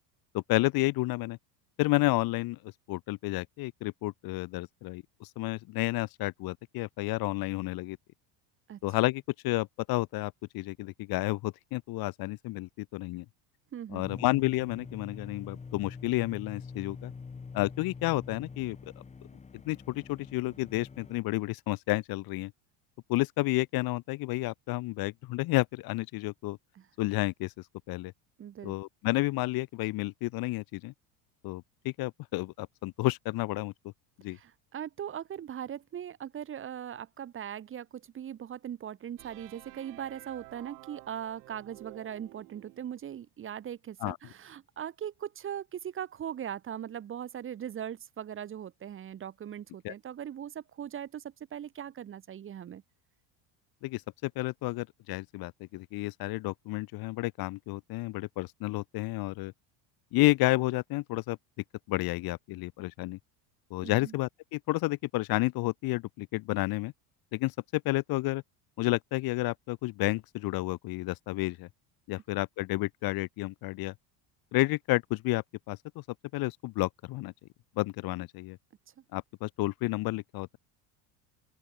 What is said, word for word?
तो पहले तो यही ढूँढा मैंने। फिर मैंने ऑनलाइन उस पोर्टल पे जाके एक रिपोर्ट अ, दर्ज कराई। उस समय नया-नया स्टार्ट हुआ था कि एफआईआर ऑनलाइन होने लगी थी। तो अच्छा। हालाँकि कुछ अ, पता होता है आपको चीज़ें कि देखिए गायब होती हैं तो वो आसानी से मिलती तो नहीं है। हुँ, हुँ। और मान भी लिया मैंने कि मैंने कहा नहीं अब तो मुश्किल ही है मिलना इस चीज़ों का। अ, क्योंकि क्या होता है ना कि अब इतनी छोटी-छोटी चीज़ों की देश में इतनी बड़ी-बड़ी समस्याएँ चल रही हैं। तो पुलिस का भी ये कहना होता है कि भई आपका हम बैग ढूँढें या फिर अन्य चीज़ों को सुलझाएँ केसेज़ को पहले। बिल्कुल। तो मैंने भी मान लिया कि भाई मिलती तो नहीं है चीज़ें, तो ठीक है अब अब संतोष करना पड़ा मुझको। जी। अ, तो अगर भारत में अगर अ, आपका बैग या कुछ भी बहुत इम्पोर्टेंट सारी जैसे कई बार ऐसा होता है ना कि अ, कागज़ वगैरह इम्पोर्टेंट होते हैं। मुझे याद है एक किस्सा हाँ, अ, कि कुछ अ, किसी का खो गया था मतलब बहुत सारे रिज़ल्ट्स वगैरह जो होते हैं, डॉक्यूमेंट्स ठीक है। होते हैं, तो अगर वो सब खो जाए तो सबसे पहले क्या करना चाहिए हमें? देखिए, सबसे पहले तो अगर ज़ाहिर-सी बात है कि देखिए ये सारे डॉक्यूमेंट जो हैं बड़े काम के होते हैं, बड़े पर्सनल होते हैं और ये गायब हो जाते हैं, थोड़ा-सा दिक्कत बढ़ जाएगी आपके लिए परेशानी। तो हुँ, हुँ। ज़ाहिर-सी बात है कि थोड़ा-सा देखिए परेशानी तो होती है डुप्लीकेट बनाने में, लेकिन सबसे पहले तो अगर मुझे लगता है कि अगर आपका कुछ बैंक से जुड़ा हुआ कोई दस्तावेज़ है या फिर आपका डेबिट कार्ड, एटीएम कार्ड या क्रेडिट कार्ड कुछ भी आपके पास है, तो सबसे पहले उसको ब्लॉक करवाना चाहिए, बंद करवाना चाहिए। अच्छा। आपके पास टोल फ्री नंबर लिखा होता है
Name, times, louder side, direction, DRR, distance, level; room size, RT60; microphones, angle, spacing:
voice 1, 0.3-1.4 1.8-8.0 8.8-13.3 13.9-17.1 17.5-19.0 19.7-22.5 23.1-26.6 27.0-27.5 27.9-28.1 28.6-30.9 31.4-33.7 34.2-34.4 44.0-44.2 49.8-49.9 53.8-59.5 60.1-61.4 61.9-63.2 63.7-66.9 67.3-68.4 68.8-71.7 72.1-73.9 74.5-76.0 76.3-77.3 77.8-78.6 79.1-80.6, left 20 dB, 50° left, 2.3 m, -31 dB
voice 2, 13.7-14.2 26.8-26.9 28.4-28.7 34.3-52.8 63.8-64.1, right 9 dB, 25° right, 1.9 m, -40 dB
sound 1, 14.0-21.2, left 5 dB, 15° left, 3.8 m, -45 dB
sound 2, 39.2-42.9, right 30 dB, 85° right, 2.6 m, -51 dB
open air
cardioid pair, 160°, 45 cm